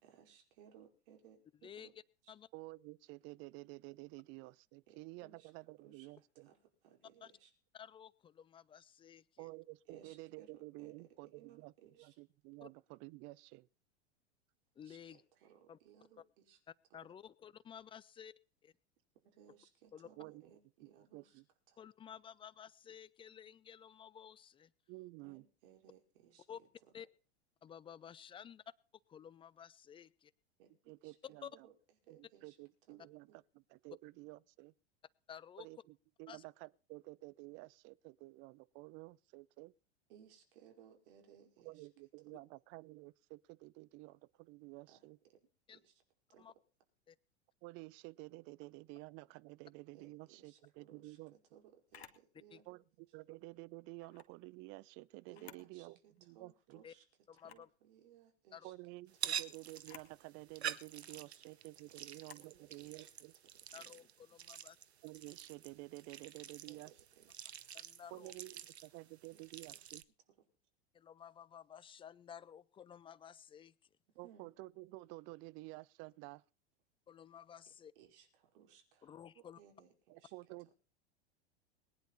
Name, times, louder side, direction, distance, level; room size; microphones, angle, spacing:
voice 1, 0.0-2.0 2.2-2.3 4.9-5.5 5.8-6.1 6.4-7.5 9.9-12.2 14.8-16.6 19.2-21.4 21.7-21.8 25.2-26.5 30.6-31.2 31.5-31.8 32.1-32.6 32.9-33.4 40.1-41.9 42.3-42.5 44.9-46.0 46.3-46.6 49.9-52.8 55.3-57.0 57.4-58.7 61.1-61.4 61.9-63.1 63.4-64.0 66.7-67.7 68.1-68.4 68.9-69.0 69.3-69.4 69.7-69.9 70.3-70.5 74.2-74.5 78.0-80.3 80.7-80.8, right 9 dB, 55° right, 5.3 m, -63 dB
voice 2, 2.5-6.5 9.4-11.7 12.0-13.7 20.2-20.4 21.1-21.4 24.9-25.4 30.9-31.5 32.1-34.7 35.6-35.8 36.2-39.7 41.6-45.2 47.6-51.3 52.7-56.8 58.6-63.3 65.0-66.9 68.1-68.5 68.8-70.0 74.2-76.4 80.1-80.7, right 22 dB, 35° right, 0.7 m, -51 dB
voice 3, 7.7-9.5 12.6-12.7 14.8-15.2 15.7-15.8 16.9-18.3 18.6-18.7 19.9-20.1 21.8-24.7 26.5-26.6 26.9-27.1 27.6-28.6 29.1-30.3 31.4-31.5 35.3-35.7 36.3-36.4 45.7-45.8 46.4-46.5 47.1-47.2 52.5-52.6 56.8-56.9 57.3-57.7 58.5-58.7 63.7-64.8 67.7-68.3 70.9-73.9 77.1-77.9 79.0-79.6, left 8 dB, 15° left, 0.6 m, -53 dB
Camera, 51.9-52.2 54.0-54.3 55.2-55.7 56.2-56.3 57.3-57.7 59.7-60.1 62.2-62.5, left 8 dB, 65° left, 2.4 m, -57 dB
sound 1, 59.1-70.0, right 9 dB, 70° right, 1.0 m, -47 dB
22.0 x 10.5 x 4.2 m
figure-of-eight pair, 90°, 33 cm